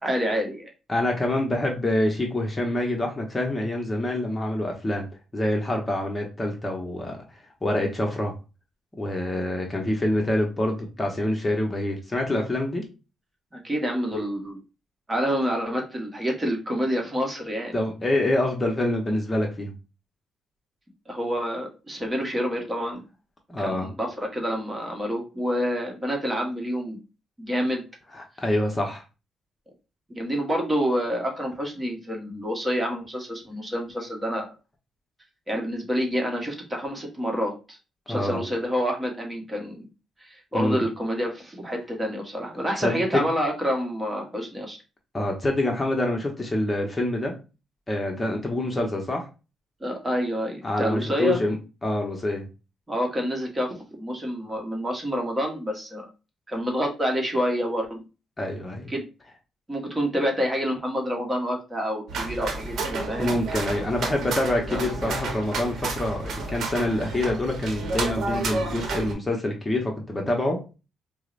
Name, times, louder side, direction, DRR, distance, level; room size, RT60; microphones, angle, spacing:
voice 1, 0.0-0.7 13.5-14.6 15.1-17.8 21.1-23.0 23.6-27.0 27.4-27.8 30.1-34.5 35.5-37.8 38.1-39.8 40.2-44.8 49.8-51.4 52.9-56.1 56.5-58.0 58.9-59.1 59.7-63.3 64.7-64.8, equal, 20° right, 1 dB, 1.0 m, -28 dB
voice 2, 0.9-5.1 5.3-7.2 7.6-8.3 9.0-12.8 17.7-19.7 23.5-23.9 28.1-29.0 38.1-38.4 40.5-40.9 42.8-43.2 45.1-47.3 47.9-49.3 50.6-51.6 51.8-52.5 58.4-58.9 63.2-70.6, left 1 dB, 20° left, 1 dB, 0.8 m, -26 dB
sound 1, 62.1-69.1, right 3 dB, 70° right, 0.8 m, -31 dB
4.6 x 2.0 x 2.5 m, 0.31 s
cardioid pair, 85°, 0 cm